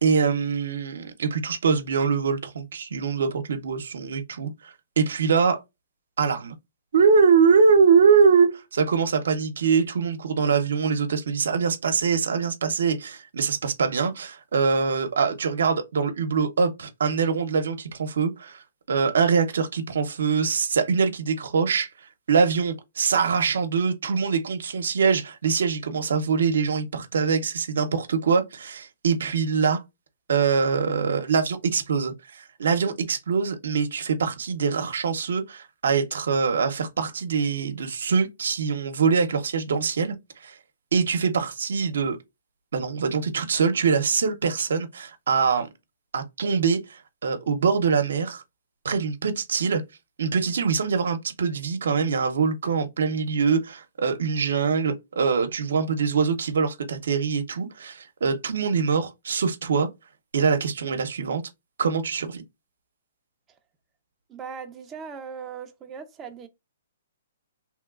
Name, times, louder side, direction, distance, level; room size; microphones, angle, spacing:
voice 1, 0.0-5.6 6.2-6.5 6.9-29.8 30.3-40.6 40.9-42.2 42.7-45.7 46.1-48.4 48.8-49.8 50.2-59.9 60.3-61.4 61.8-62.4, right 5 dB, 75° right, 0.8 m, -23 dB
voice 2, 64.3-66.5, right 6 dB, 20° right, 0.6 m, -39 dB
3.1 x 2.9 x 2.4 m
hypercardioid pair, 150°, 0 cm